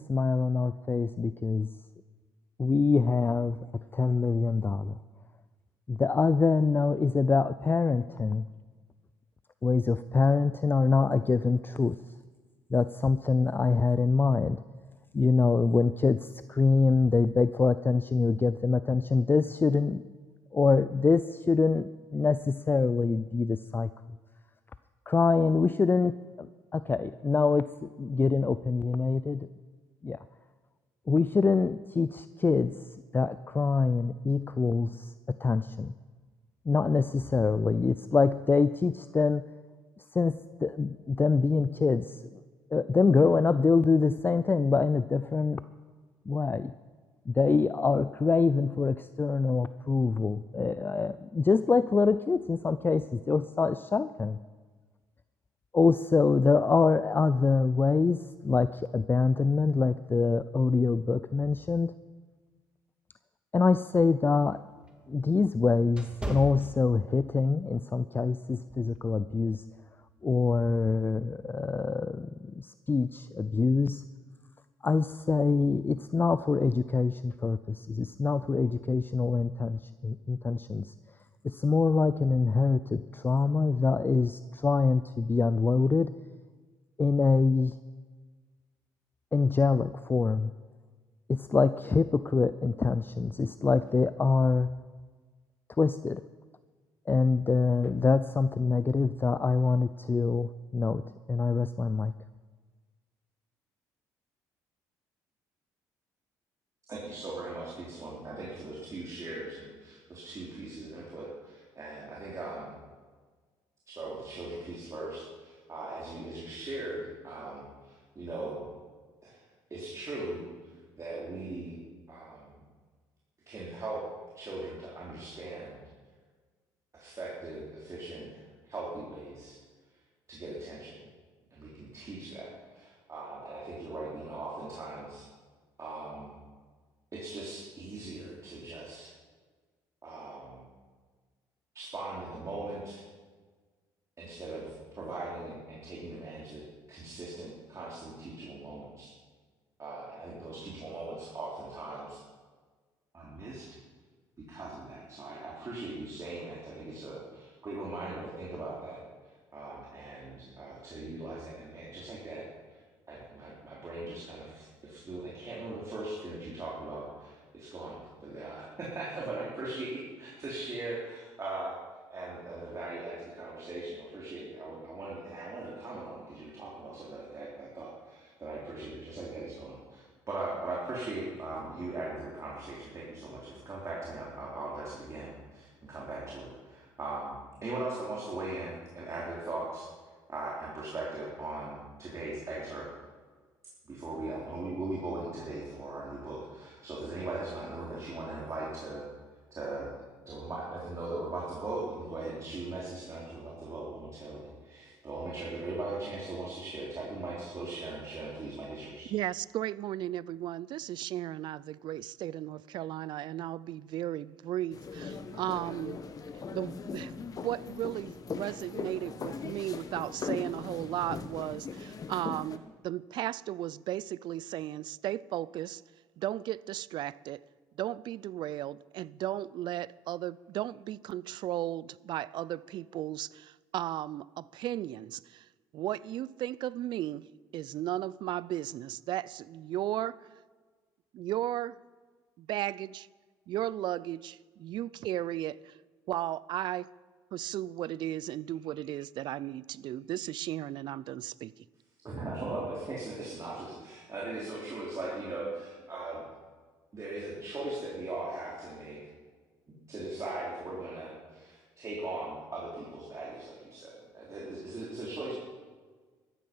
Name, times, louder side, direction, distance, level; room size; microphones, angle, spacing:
voice 1, 0.0-1.7 2.6-5.0 5.9-8.4 9.6-12.0 12.7-14.6 15.1-20.0 20.5-23.9 25.1-29.5 30.0-30.2 31.1-32.8 33.1-35.9 36.7-39.5 40.1-42.4 42.7-45.6 46.3-46.7 47.3-54.4 55.7-61.9 63.5-64.6 65.1-69.6 70.2-74.1 74.8-80.9 81.4-86.2 87.0-87.8 89.3-90.5 91.3-94.7 95.8-96.2 97.1-101.0 101.3-102.1, left 4 dB, 25° left, 0.4 m, -25 dB
sound 1, 63.7-67.4 67.8-68.1 68.7-69.0, right 1 dB, 10° right, 2.8 m, -39 dB
voice 2, 106.9-112.7 113.9-118.6 119.2-120.7 121.0-121.8 122.1-122.6 123.5-124.0 124.3-125.8 126.9-128.4 128.7-129.6 130.3-131.0 131.5-135.2 135.8-136.4 137.1-139.1 140.0-140.6 141.7-143.0 144.2-146.6 146.9-149.1 149.8-152.2 153.1-153.8 154.5-162.8 163.1-171.8 172.1-189.9 190.3-192.9 193.9-199.0 199.5-199.9 200.3-209.1 252.0-256.2 256.9-259.0 259.9-265.3, right 2 dB, 35° right, 4.2 m, -40 dB
voice 3, 209.1-216.0 216.5-217.1 217.4-225.8 226.2-227.4 227.8-235.5 235.7-237.3 237.5-240.3 241.1-241.8 242.4-243.1 243.5-245.8 246.1-246.9 247.3-251.5, right 13 dB, 65° right, 0.4 m, -35 dB
sound 2, 214.7-222.6, left 5 dB, 45° left, 1.3 m, -40 dB
14.0 x 14.0 x 5.6 m
supercardioid pair, 70°, 8 cm